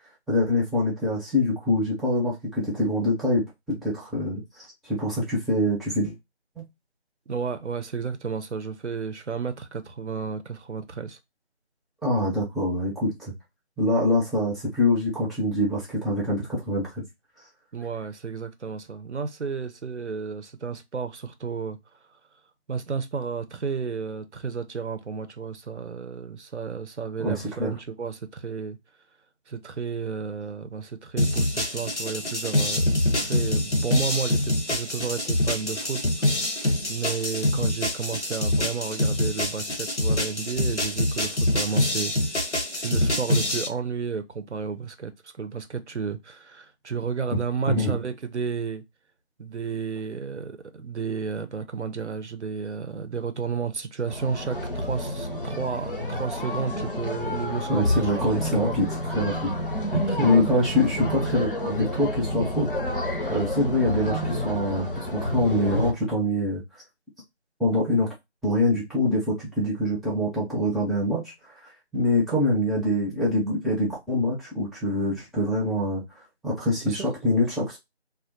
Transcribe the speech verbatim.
La dernière fois, on était assis, du coup, j'ai pas remarqué que tu étais grand de taille. Peut-être, heu, c'est pour ça que tu fais tu fais du Ouais, ouais, c'est exactement ça. Je fais je fais un mètre quatre-vingts quatre-vingt-treize. ah d'accord, bah, écoute, là là, ça c'est plus logique quand tu me dis basket avec un mètre quatre-vingt-treize. Ouais, c'est exactement ça. Non, c'est c'est c'est un sport surtout, bah, c'est un sport, heu, très, heu, très attirant pour moi, tu vois? Ça, heu, ça ça avait Ouais, l'air c'est fun, clair. tu vois? C'est très c'est très, heu, bah, c'est très époustouflant, tu vois? Il y a plusieurs, heu, c'est très pour moi moi, j'étais j'ai toujours été fan de foot, mais quand j'ai commencé à vraiment regarder le basket, tu vois? La N B A, j'ai vu que le foot vraiment c'est c'est le sport le plus ennuyeux comparé au basket. Parce que le basket, tu tu regardes un match Mmh. avec des des, heu, des, heu, bah, comment dirais-je? Des, heu, des retournements de situation chaque trois s trois 3 secondes, tu peux le le Ouais, score c'est peut vrai, quand changer, même, tu c'est vois? rapide, c'est très rapide. C'est très Mais quand rapide. je suis je suis pas très d'accord avec toi, question foot, heu, c'est vrai, il y a des matchs qui sont qui sont très ennuyants, tu t'ennuies, heu, pendant une heure pour rien du tout. Des fois, tu te dis que je perds mon temps pour regarder un match. Mais quand même, il y a des, il y a des, il y a des gros matchs où tu, tu peux vraiment euh, Bien apprécier sûr. chaque minute, chaque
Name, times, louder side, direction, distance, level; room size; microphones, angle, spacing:
voice 1, 0.3-4.4 4.8-6.1 6.6-6.7 12.0-13.3 13.8-17.0 27.2-27.7 47.7-48.0 57.7-58.9 59.1-59.5 60.2-62.7 63.3-66.6 67.6-68.1 68.4-76.0 76.4-77.8, left 1 dB, ahead, 0.5 m, -25 dB
voice 2, 7.3-11.2 17.7-21.8 22.7-28.8 29.5-36.0 36.3-36.4 36.9-42.1 42.4-48.8 49.4-58.7 59.9-60.4 76.8-77.1, right 5 dB, 80° right, 0.6 m, -32 dB
sound 1, 31.2-43.7, left 1 dB, 90° left, 0.9 m, -25 dB
sound 2, 54.1-65.9, left 1 dB, 50° left, 0.5 m, -29 dB
2.2 x 2.1 x 2.7 m
figure-of-eight pair, 175°, 34 cm